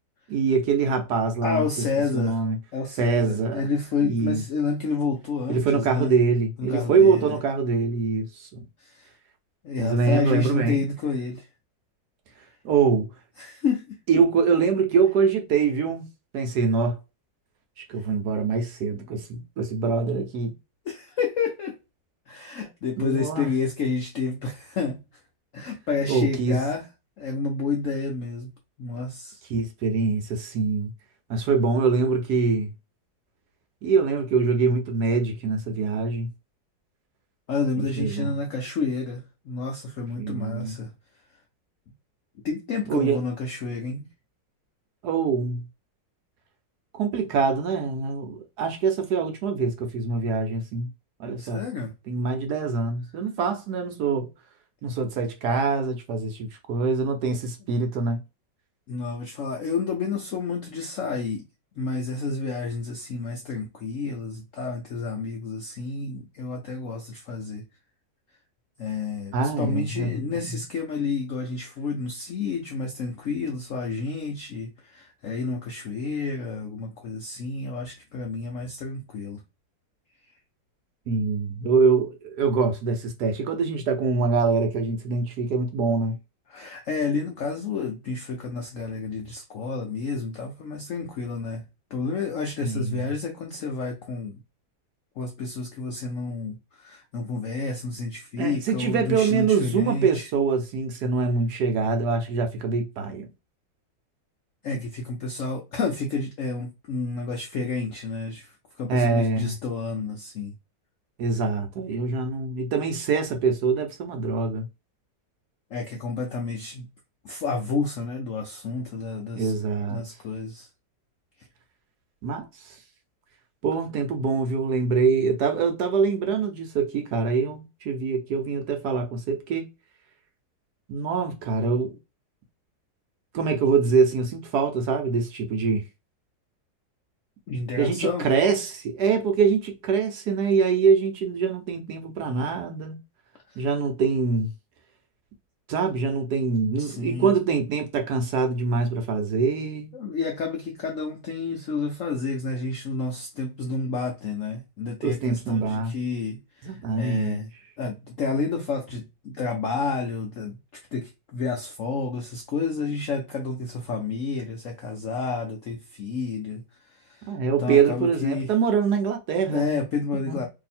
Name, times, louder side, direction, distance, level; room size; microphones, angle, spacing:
voice 1, 0.3-1.7 2.1-2.6 3.0-3.6 4.0-4.4 5.5-8.6 9.8-10.9 12.6-13.1 14.1-16.1 16.3-17.0 17.9-20.5 23.0-23.5 26.1-26.6 29.5-30.9 31.3-32.7 33.8-36.3 37.8-38.3 40.2-40.7 42.9-43.2 45.0-45.6 46.9-50.9 51.2-51.6 52.1-54.3 54.8-58.2 69.3-70.2 81.1-86.2 92.6-93.0 98.4-103.3 108.9-109.5 111.2-114.7 119.4-120.0 122.2-122.5 123.6-129.7 130.9-132.0 133.3-135.8 137.8-143.0 143.6-144.5 145.7-149.9 155.0-155.9 156.7-157.4 167.3-169.8 170.2-170.5, right 5 dB, 65° right, 1.1 m, -24 dB
voice 2, 1.4-2.4 2.7-6.1 6.6-7.4 8.8-9.1 9.6-11.5 13.4-14.0 18.9-19.0 20.9-21.8 22.3-25.0 25.5-26.9 27.2-28.5 28.8-29.4 37.5-40.9 42.4-44.1 51.4-51.9 58.9-61.4 61.8-67.6 68.8-79.4 86.5-91.6 91.9-94.4 95.2-100.3 104.6-110.5 115.7-116.9 117.2-119.5 119.9-120.7 137.5-138.3 143.5-143.6 146.8-147.3 149.9-157.5 157.8-166.6 166.9-167.3 167.6-168.5 169.5-170.5, left 4 dB, 70° left, 0.7 m, -30 dB
2.7 x 2.7 x 4.2 m
omnidirectional pair, 2.0 m